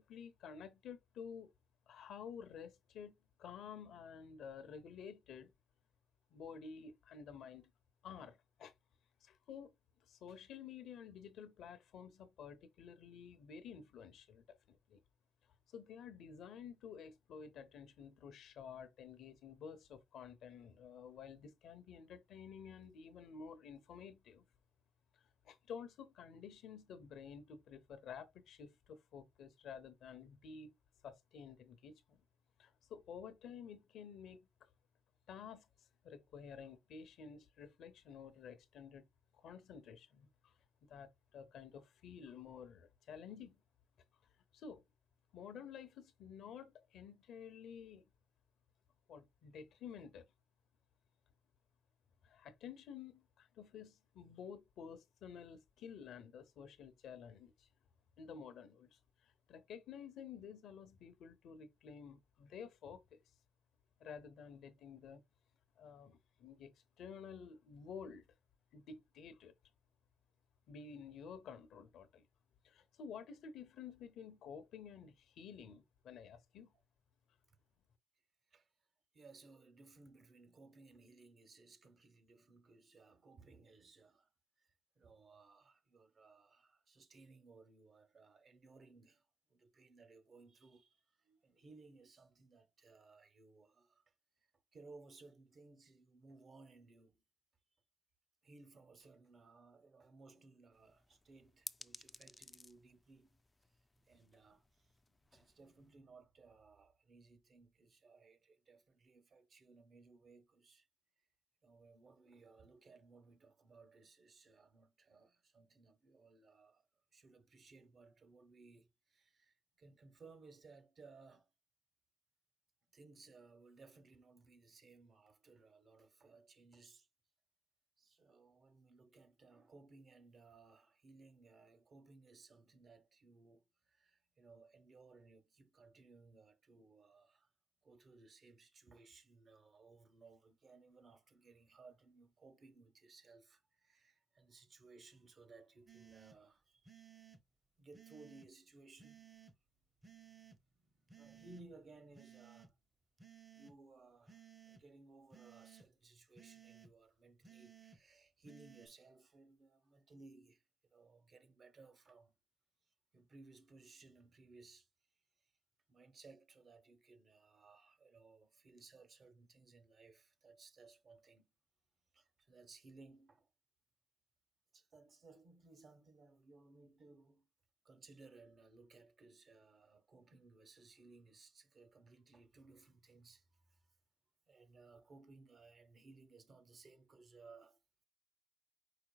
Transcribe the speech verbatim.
deeply connected to how rested, calm, and uh, regulated body and the mind are. So, the social media and digital platforms are particularly very influential, definitely. So, they are designed to exploit attention through short, engaging bursts of content. Uh, while this can be entertaining and even more informative, it also conditions the brain to prefer rapid shift of focus rather than deep, sustained engagement. So, over time, it can make tasks requiring patience, reflection, or extended concentration that uh, kind of feel more challenging. So, modern life is not entirely what detrimental. Attention kind of is both personal skill and a social challenge in the modern world. Recognizing this allows people to reclaim their focus rather than letting the um, external world dictate it, be in your control totally. So, what is the difference between coping and healing when I ask you? Yeah, so the difference between coping and healing is, is completely different because uh, coping is, uh, you know, uh, you're uh, sustaining or you are uh, enduring the pain that you're going through. And healing is something that uh, you uh, get over certain things, you move on and you heal from a certain uh, you know emotional uh, state which affected you deeply. And uh, it's definitely not uh, an easy thing because uh, it, it definitely affects you in a major way because you know when- what we uh, look at and what we talk about is is uh, not uh, something that we all uh, should appreciate, but what we can confirm is that uh, things uh, will definitely not be the same after a lot of uh, changes. So when we look at uh, coping and uh, healing, uh, coping is something that you you know endure and you keep continuing uh, to uh, go through the same situation uh, over and over again, even after getting hurt, and you're coping with yourself and the situation so that you can uh, get through the situation. Uh, healing again is uh, you uh, getting over a certain situation and you are mentally healing yourself and uh, mentally you know getting better from your previous position and previous mindset so that you can uh, you know feel cer- certain things in life. That's that's one thing, so that's healing. So that's definitely something that we all need to consider and uh, look at because uh, coping versus healing is completely two different things. And uh, coping uh, and healing is not the same because uh,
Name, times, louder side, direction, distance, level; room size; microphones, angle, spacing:
voice 1, 0.0-1.5 1.9-5.5 6.3-7.7 8.0-8.7 9.2-9.7 10.1-15.0 15.7-24.4 25.4-30.7 31.0-32.2 32.6-34.5 35.3-39.1 39.3-40.5 40.8-43.6 44.5-44.8 45.3-48.1 49.1-50.3 52.2-57.7 58.2-63.2 64.0-65.2 65.8-68.3 68.7-69.5 70.7-72.3 72.6-76.7, left 7 dB, 75° left, 0.7 m, -52 dB
voice 2, 79.1-84.3 84.6-94.0 94.7-97.2 98.4-103.4 103.7-110.9 111.6-116.8 117.1-121.5 122.9-127.1 128.0-137.5 137.8-147.2 147.8-149.3 150.7-152.8 153.5-162.3 163.1-164.9 165.4-165.5 165.9-171.5 172.1-173.5 174.7-177.5 177.8-183.9 184.5-187.8, right 3 dB, 45° right, 1.1 m, -62 dB
sound 1, 100.7-105.9, left 3 dB, 20° left, 0.3 m, -57 dB
sound 2, 145.9-146.4 146.9-147.4 147.9-148.5 149.0-149.5 150.0-150.6 151.1-151.6 152.2-152.7 153.2-153.7 154.3-154.8 155.3-155.9 156.4-156.9 157.4-158.0 158.5-158.9, right 8 dB, 15° right, 0.8 m, -59 dB
5.0 x 4.5 x 2.3 m
cardioid pair, 90°, 0 cm